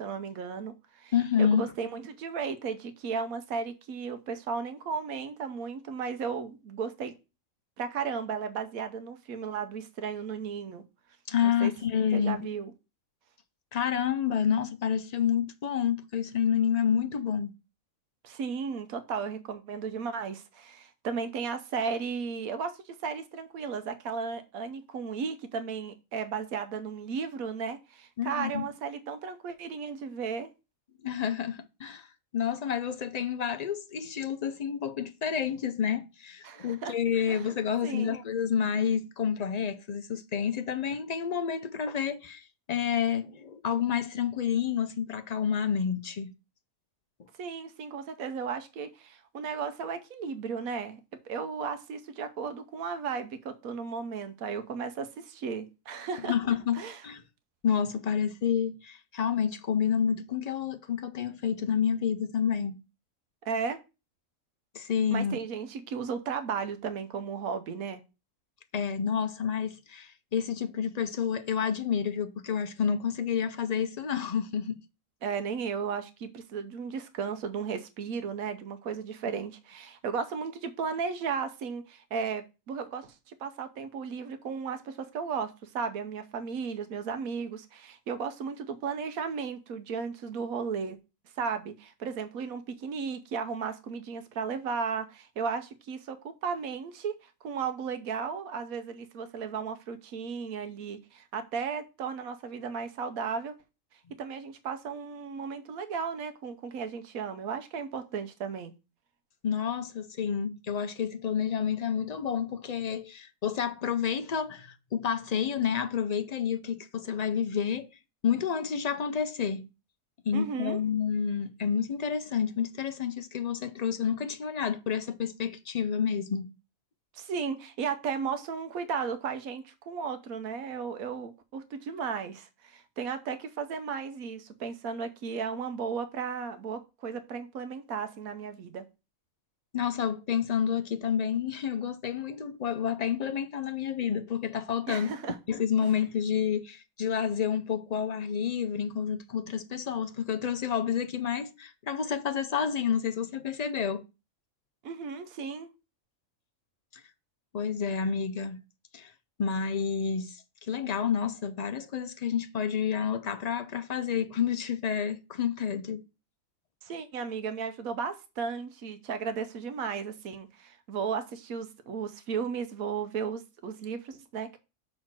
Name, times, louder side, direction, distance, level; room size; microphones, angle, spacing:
voice 1, 0.0-1.1 1.4-7.1 7.8-10.8 11.4-11.7 12.1-12.7 18.2-30.5 36.4-36.9 37.3-37.5 37.8-38.2 47.4-51.0 51.2-56.3 56.7-57.0 63.4-63.8 65.1-68.0 75.2-91.0 91.4-103.6 104.2-108.7 120.3-120.8 127.1-138.8 144.9-145.4 154.8-155.7 166.8-174.5, right 6 dB, 85° right, 1.2 m, -35 dB
voice 2, 1.1-1.6 11.3-12.5 13.7-17.5 28.2-28.6 31.0-32.1 32.3-46.3 56.2-57.2 57.6-62.8 64.7-65.4 68.7-74.8 109.4-117.9 118.2-119.7 120.3-126.5 139.7-145.1 145.5-154.0 156.9-157.0 157.5-158.6 158.9-159.1 159.4-160.4 160.7-166.0, left 7 dB, 75° left, 0.3 m, -29 dB
6.0 x 4.3 x 6.1 m
omnidirectional pair, 1.4 m